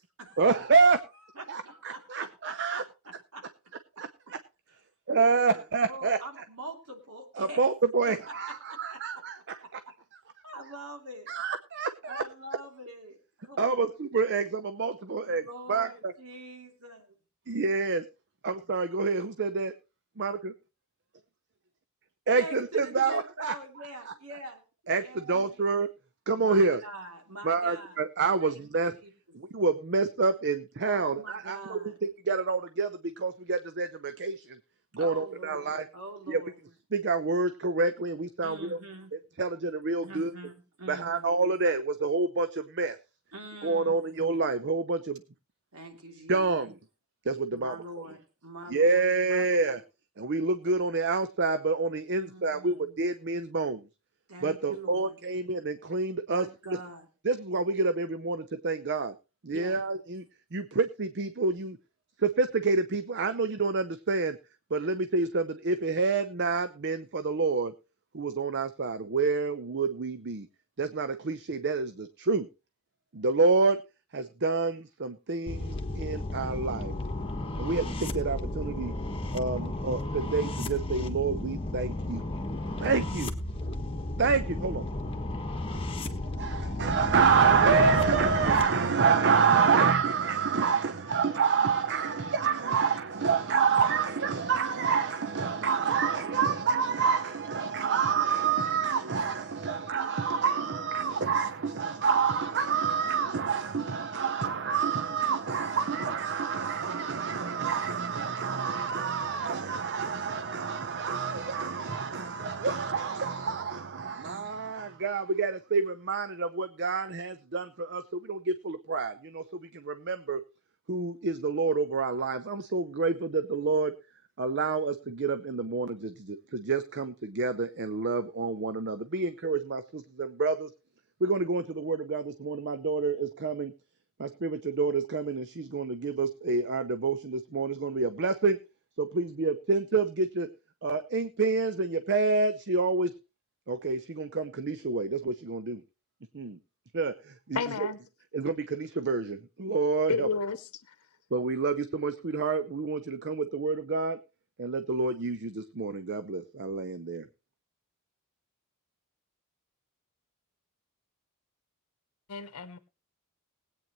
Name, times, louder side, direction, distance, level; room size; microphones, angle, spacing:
voice 1, 0.4-1.0 1.5-2.8 4.0-4.4 5.1-6.2 7.4-9.8 11.3-12.2 13.6-15.4 15.7-16.1 17.5-18.0 18.4-19.7 20.2-20.5 22.3-23.5 24.1-24.2 24.9-25.9 26.3-26.8 27.4-29.0 29.3-32.9 33.2-34.6 34.9-35.9 36.3-36.4 36.9-38.8 39.4-40.3 40.9-43.0 43.6-45.2 46.3-46.7 47.3-47.8 48.7-49.8 50.2-53.8 54.4-56.5 57.2-59.1 59.4-60.2 60.5-61.8 62.2-64.4 64.7-67.7 68.1-70.5 70.8-72.5 73.1-73.8 74.1-77.0 77.6-78.9 79.3-82.2 82.8-83.4 84.2-84.9 86.3-119.4 119.7-120.4 120.9-123.9 124.4-130.7 131.2-133.7 134.2-138.6 139.0-140.5 140.8-143.1 143.7-145.8 146.3-146.6 146.9-147.6 148.3-150.3 151.3-154.2 154.6-157.2, right 4 dB, 55° right, 0.7 m, -28 dB
voice 2, 1.3-3.4 4.7-4.8 5.2-7.6 8.7-9.0 9.6-9.7 10.4-11.3 12.0-13.2 13.4-13.9 15.3-17.1 22.3-25.5 26.4-28.0 28.4-28.6 29.0-29.1 30.9-32.0 35.0-36.6 38.4-39.1 40.0-41.3 43.3-44.1 45.7-46.6 47.5-49.8 52.2-53.0 54.3-55.2 56.3-57.1 59.5-59.8, right 1 dB, 85° right, 3.0 m, -44 dB
sound 1, 75.5-88.6, left 1 dB, 25° left, 1.4 m, -33 dB
voice 3, 147.5-148.0 150.1-150.8 162.3-162.8, left 5 dB, 85° left, 0.9 m, -31 dB
20.5 x 8.9 x 3.1 m
head